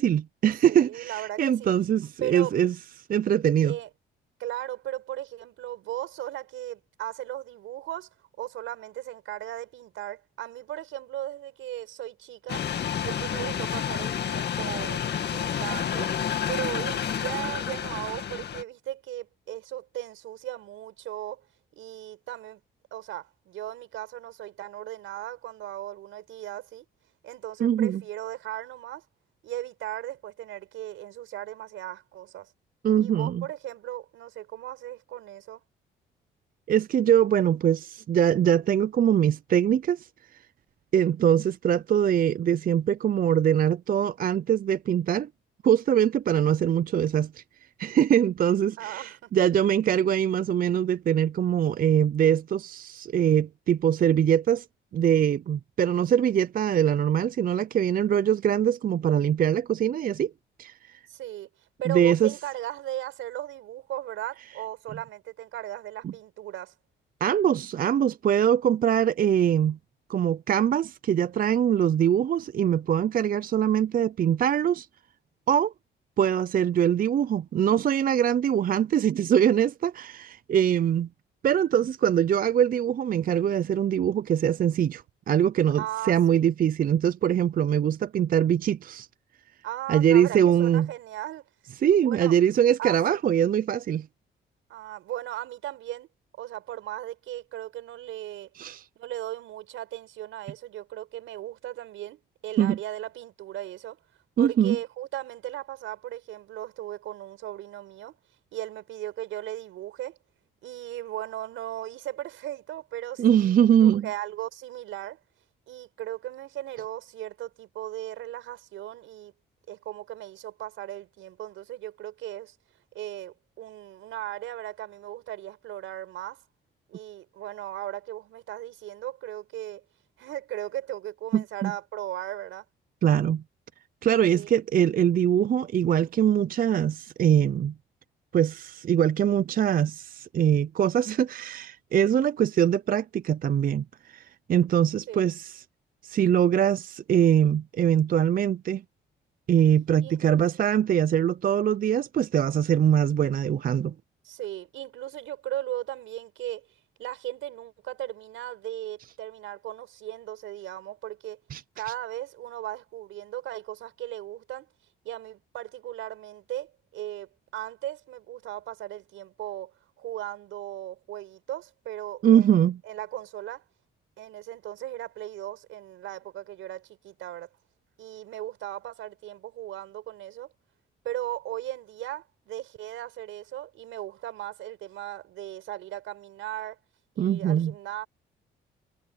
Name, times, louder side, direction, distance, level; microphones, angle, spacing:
voice 1, 0.0-2.7 3.1-3.8 27.6-28.0 32.8-33.5 36.7-40.1 40.9-45.3 45.6-47.4 47.8-54.7 54.9-60.3 60.6-60.7 61.9-62.3 66.0-66.1 67.2-69.8 70.1-74.9 75.5-75.7 76.2-81.1 81.4-89.1 89.9-90.9 91.8-94.1 98.6-98.8 102.6-102.8 104.4-104.8 113.2-114.1 131.3-131.7 133.0-133.4 134.0-137.7 138.3-143.8 144.1-144.2 144.5-145.6 146.0-148.8 149.5-153.9 161.5-161.6 172.2-172.8 187.2-187.7, right 9 dB, 45° right, 0.5 m, -23 dB
voice 2, 0.6-1.7 2.2-2.5 3.6-3.9 4.4-8.1 8.4-12.6 13.0-15.0 15.3-16.1 16.5-21.4 21.7-22.6 22.9-26.8 27.2-29.0 29.4-32.5 33.0-35.6 48.8-49.3 61.1-61.5 61.8-66.7 85.7-86.4 89.6-91.4 92.0-92.4 92.8-93.2 94.7-96.1 96.4-98.5 99.0-104.0 104.4-108.2 108.5-110.2 110.6-113.5 113.8-115.2 115.7-119.3 119.7-122.5 122.9-126.4 126.9-129.8 130.2-132.7 134.3-134.5 145.1-145.3 150.0-150.2 154.2-156.6 157.0-161.4 161.8-164.7 165.0-173.6 174.2-177.5 178.0-180.5 181.0-186.8 187.2-188.1, right 13 dB, 85° right, 5.6 m, -37 dB
sound 1, 12.5-18.6, left 8 dB, 55° left, 1.9 m, -30 dB
cardioid pair, 90°, 20 cm